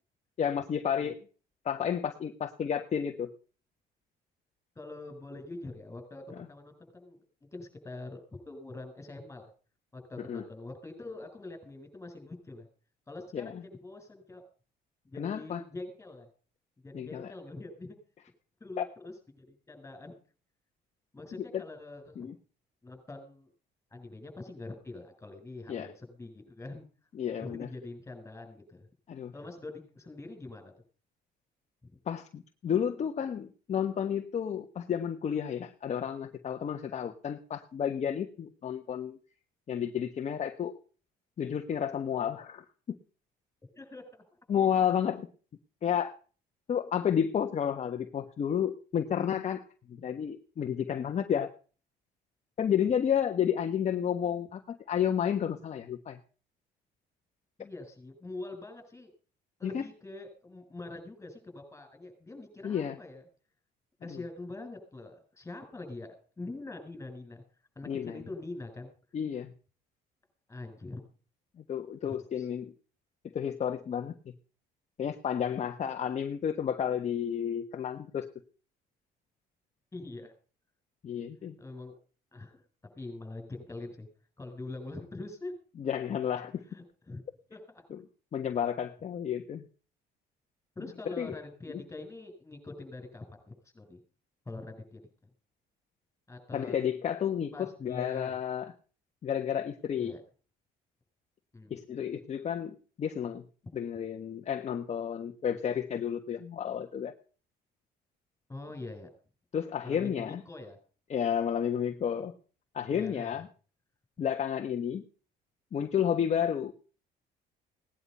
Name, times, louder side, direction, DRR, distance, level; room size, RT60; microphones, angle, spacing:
voice 1, 0.4-1.2 1.6-3.3 10.3-10.4 13.3-13.6 15.2-15.6 16.9-17.3 18.8-18.9 21.5-21.6 22.2-22.3 25.7-25.9 27.1-27.7 29.1-29.3 32.1-39.2 39.7-40.8 41.4-42.6 44.5-45.3 45.8-46.1 46.7-49.6 49.9-51.5 52.6-56.2 59.6-59.9 62.6-63.0 64.1-64.2 67.9-68.2 69.1-69.5 71.7-72.7 73.3-74.1 75.0-78.3 81.0-81.5 85.8-86.6 87.9-88.0 88.3-89.6 91.2-91.3 96.5-98.7 99.2-100.1 101.7-103.4 103.7-107.1 109.5-110.4 111.1-112.3 112.7-113.5 114.2-115.0 115.7-116.7, left 8 dB, 40° left, 5 dB, 1.4 m, -31 dB
voice 2, 4.8-6.2 6.5-7.2 7.5-9.5 9.9-12.7 13.1-14.4 15.0-16.3 16.8-18.0 18.6-20.2 21.1-22.3 22.8-23.5 23.9-26.9 27.4-28.9 29.3-30.7 31.9-32.0 43.7-44.2 57.6-59.1 59.6-63.3 64.0-67.4 67.8-68.9 70.5-71.0 72.0-72.5 79.9-80.3 81.6-82.0 82.3-82.6 82.9-84.1 84.4-85.5 86.7-87.2 87.5-87.8 90.8-94.0 94.5-95.0 96.3-96.8 97.5-98.3 100.0-100.2 101.5-101.8 108.5-109.1 109.8-110.8 112.9-113.4, left 2 dB, 15° left, 6 dB, 7.8 m, -44 dB
19.0 x 11.0 x 5.6 m, 0.39 s
cardioid pair, 110°, 17 cm